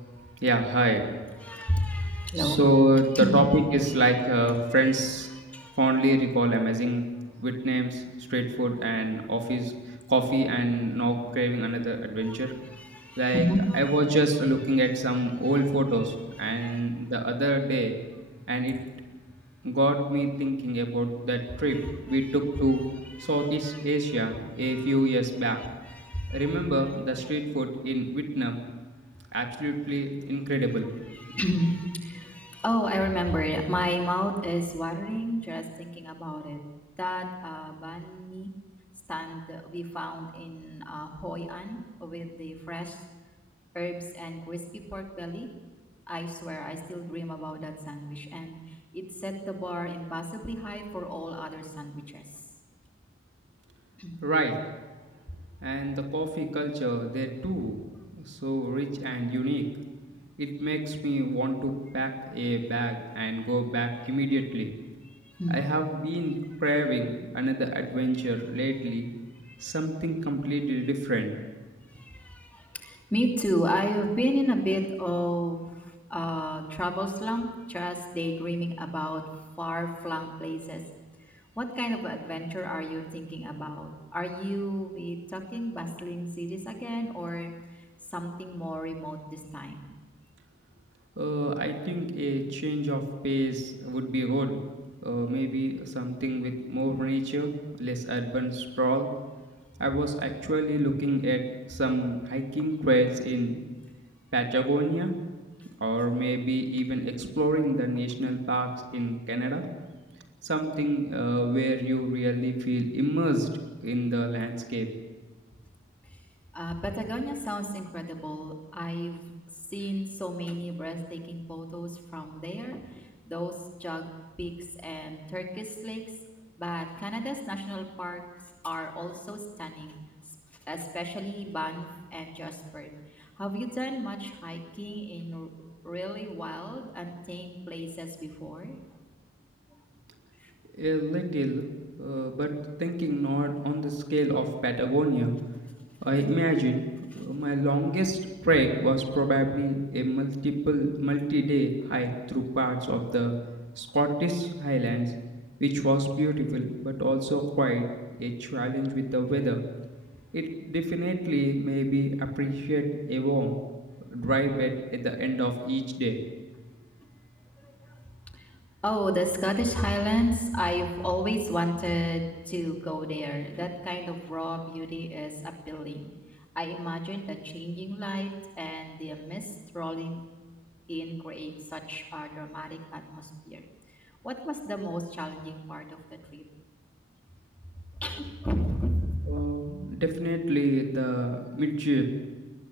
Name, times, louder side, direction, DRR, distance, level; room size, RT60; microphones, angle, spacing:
voice 1, 0.4-1.1 2.4-5.3 5.8-7.1 7.4-8.0 8.3-9.7 10.1-12.5 13.2-13.5 13.7-16.1 16.4-18.0 18.5-18.8 19.6-21.8 22.1-22.8 23.2-25.6 26.3-28.6 29.3-31.1 54.2-54.5 55.6-57.8 58.2-59.6 60.4-64.7 65.5-66.4 66.6-69.1 69.6-71.4 91.2-94.7 95.0-97.5 97.8-99.1 99.8-101.4 101.7-103.6 104.3-105.1 105.8-109.6 110.4-113.5 113.8-114.9 140.8-141.6 142.0-142.5 142.8-145.3 146.0-146.9 147.1-153.4 153.8-155.1 155.6-157.8 158.2-159.6 160.3-163.6 164.1-166.2 189.3-192.0, right 1 dB, 70° right, 4 dB, 3.0 m, -27 dB
voice 2, 1.4-2.6 3.1-3.4 4.1-4.2 5.3-6.0 12.0-14.0 14.7-14.8 15.1-15.6 16.5-17.2 21.7-22.4 22.7-24.2 24.6-25.1 25.5-26.6 27.2-27.6 31.1-36.6 37.0-38.5 39.1-43.0 43.7-44.6 44.9-45.5 46.1-52.2 54.0-54.2 65.3-65.6 68.1-68.3 69.3-69.8 71.9-79.2 79.6-80.8 81.3-87.5 88.1-89.9 116.1-116.2 116.5-119.3 119.7-123.5 123.8-124.1 124.4-126.0 126.6-128.2 128.6-130.0 130.7-135.5 135.8-138.8 140.4-140.5 143.0-143.1 167.5-168.0 168.3-176.1 176.5-179.4 179.7-180.2 180.9-183.6 184.2-186.0 186.3-186.4 188.0-189.4, equal, 10° left, 1 dB, 3.0 m, -33 dB
21.5 x 21.0 x 7.3 m, 1.3 s
head